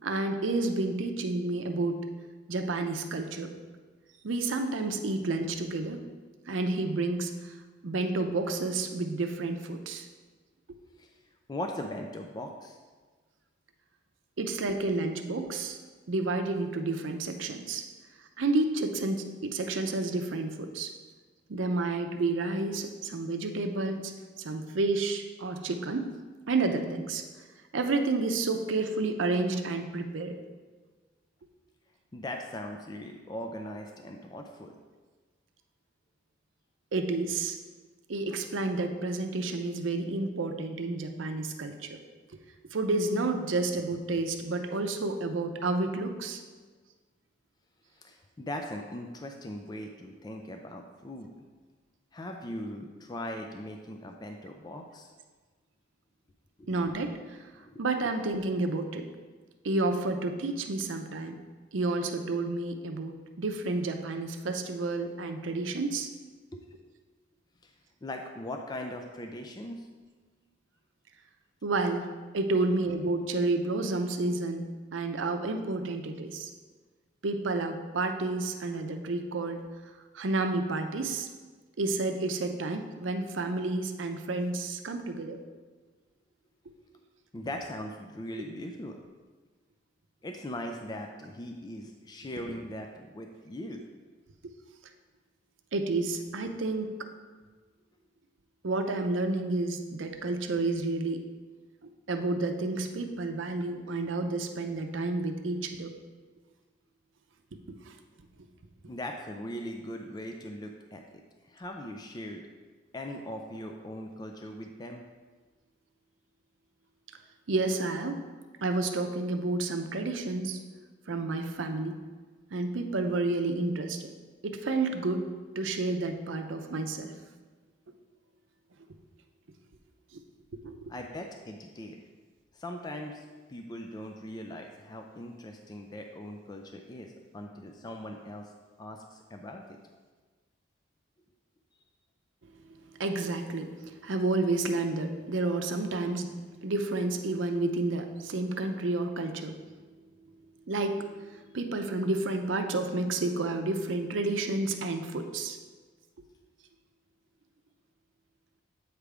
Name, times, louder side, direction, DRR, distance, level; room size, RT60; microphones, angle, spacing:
voice 1, 0.0-2.0 2.5-3.5 4.2-6.0 6.5-7.5 7.8-10.1 14.4-15.8 16.1-17.8 18.4-20.9 21.5-26.0 26.5-27.2 27.7-30.4 36.9-37.6 38.1-42.0 42.7-46.4 56.7-57.4 57.8-59.1 59.6-61.4 61.7-66.1 71.6-74.7 74.9-76.5 77.2-79.6 80.1-81.3 81.8-85.4 95.7-97.1 98.6-101.2 102.1-105.9 107.9-108.0 117.5-118.2 118.6-120.6 121.1-122.0 122.5-124.1 124.4-125.2 125.6-127.1 130.6-130.9 142.6-149.7 150.7-155.6, right 2 dB, 80° right, 6 dB, 0.6 m, -30 dB
voice 2, 11.5-12.8 32.1-34.8 48.0-51.3 52.1-55.1 56.6-56.7 57.6-57.8 66.5-66.8 67.6-67.7 68.0-69.9 86.9-87.0 87.3-89.0 90.2-93.8 108.9-111.2 111.5-112.4 112.9-115.0 130.9-132.0 132.5-138.5 138.8-139.8, left 1 dB, 20° left, 3 dB, 0.4 m, -40 dB
8.1 x 3.4 x 4.9 m, 1.4 s
head